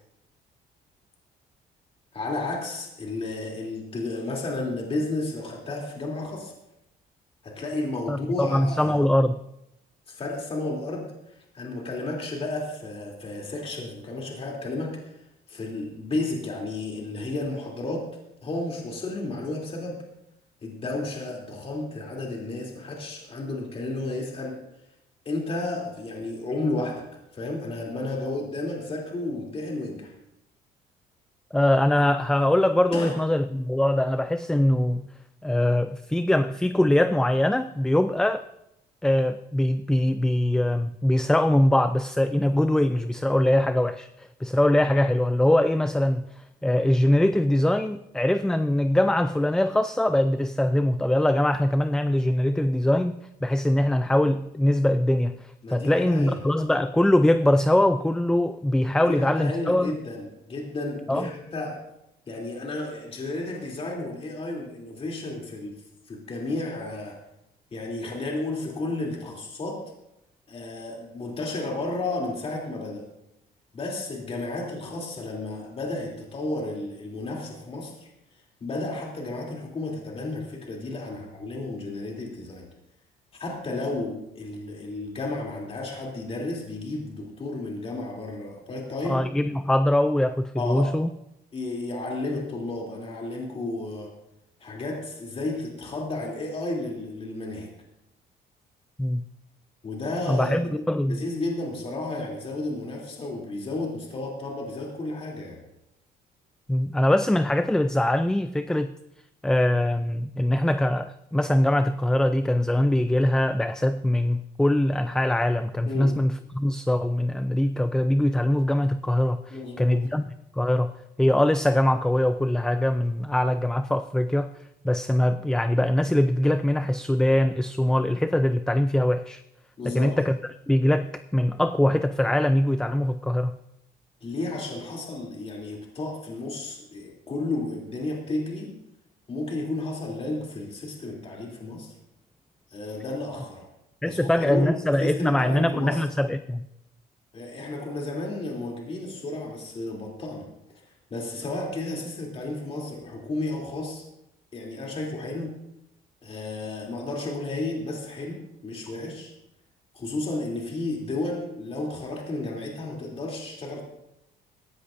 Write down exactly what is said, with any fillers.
على عكس ال ال- مثلا بيزنس لو خدتها في جامعه خاصه هتلاقي فرق الموضوع طبعا السماء والارض. فرق السماء والارض. انا ما بكلمكش بقى في في سيكشن، ما بكلمكش في حاجه، بكلمك في البيزك، يعني اللي هي المحاضرات. هو مش واصل له المعلومه بسبب الدوشه، ضخامه عدد الناس، ما حدش عنده الامكانيه ان هو يسال. انت يعني عوم لوحدك، فاهم؟ انا المنهج اهو قدامك، ذاكره وامتحن وانجح. آه، انا هقول لك برضو وجهة نظري في الموضوع ده. انا بحس انه آه، في جم... في كليات معينة بيبقى آه، بي... بي... بي... آه، بيسرقوا من بعض، بس in a good way، مش بيسرقوا اللي هي حاجة وحشة، بيسرقوا اللي هي حاجة حلوة. اللي هو ايه مثلا؟ الجنريتيف ديزاين، عرفنا ان الجامعة الفلانية الخاصة بقت بتستخدمه، طب يلا يا جماعة احنا كمان نعمل الجنريتيف ديزاين بحيث ان احنا نحاول نسبق الدنيا. ما دي فتلاقي فكره ان حلوه. خلاص بقى كله بيكبر سوا وكله بيحاول دي فكره يتعلم حلوه سوا. جدا جدا، ودي اه. حتى يعني انا الجنريتيف ديزاين والاي اي والانوفيشن في ال- في الجميع، آه، يعني خلينا نقول في كل التخصصات، آه، منتشره بره من ساعه ما بدأ. بس الجامعات الخاصه لما بدأت تطور ال- المنافسه في مصر، بدأ حتى جامعات الحكومه تتبنى الفكره دي. لا، انا هعلمهم جنريتيف ديزاين. حتى لو ال- الجامعه ما عندهاش حد يدرس، بيجيب دكتور من جامعه بره بارت اه، تايم. يجيب محاضرة وياخد اه، فلوسه. ي- يعلم الطلاب، انا هعلمكم حاجات ازاي تخضع الاي اي للمناهج. مم. انا وده بحب برضه. لذيذ جدا بصراحه، يعني بيزود المنافسه وبيزود مستوى الطلبه، بيزود كل حاجه يعني. مم. انا بس من الحاجات اللي بتزعلني فكرة آم، ان احنا ك مثلا جامعة القاهرة دي كان زمان بيجي لها بعثات من كل انحاء العالم، كان في ناس من مم. فرنسا ومن امريكا وكده بيجوا يتعلموا في جامعة القاهرة. مظبوط. كانت جامعة القاهرة هي اه لسه جامعة قوية وكل حاجة من اعلى الجامعات في افريقيا، بس ما يعني بقى الناس اللي بتجيلك منح السودان، الصومال، الحتت اللي التعليم فيها وحش، لكن انت بالظبط. كان بيجيلك من اقوى حتت في العالم يجوا يتعلموا في القاهرة. ليه؟ عشان حصل يعني ابطاء في النص، كله الدنيا بتجري، وممكن يكون حصل لاج في السيستم التعليم في مصر، آه، ده اللي اخرها. بس تحس هم فجأة الناس قالوا سيستم سبقتنا مع التعليم اننا في كنا احنا اللي مصر، سابقينهم. احنا كنا زمان مواكبين السرعه بس بطأنا. بس سواء كده سيستم التعليم في مصر حكومي او خاص، يعني انا شايفه حلو. آه ما اقدرش اقول هايل، بس حلو مش وحش. خصوصا ان في دول لو اتخرجت من جامعتها ما تقدرش تشتغل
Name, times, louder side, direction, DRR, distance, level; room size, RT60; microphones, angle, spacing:
voice 1, 2.1-6.5 7.4-9.0 10.1-20.0 20.6-24.6 25.2-27.0 27.3-30.1 32.9-33.2 55.6-56.5 59.0-61.8 62.3-65.8 66.1-67.2 67.7-69.8 70.5-73.1 73.7-78.1 78.6-82.7 83.4-89.2 90.6-90.9 91.5-94.1 94.6-97.7 99.8-100.6 101.1-105.6 115.9-116.2 119.5-120.0 129.8-130.2 134.2-138.7 139.3-141.9 142.7-143.7 144.0-146.0 147.3-150.5 151.1-154.0 154.5-155.6 156.2-159.3 159.9-163.8, left 2 dB, 35° left, -1 dB, 3.1 m, -32 dB
voice 2, 8.1-9.4 31.5-35.0 35.4-38.5 39.0-59.9 61.1-61.3 89.0-91.1 99.0-99.3 100.3-101.2 106.7-108.9 109.4-120.2 120.5-124.5 124.8-129.4 129.8-130.4 130.7-133.6 144.0-146.6, left 1 dB, 5° left, 10 dB, 0.4 m, -22 dB
18.5 x 15.0 x 2.6 m, 0.83 s
cardioid pair, 110°, 17 cm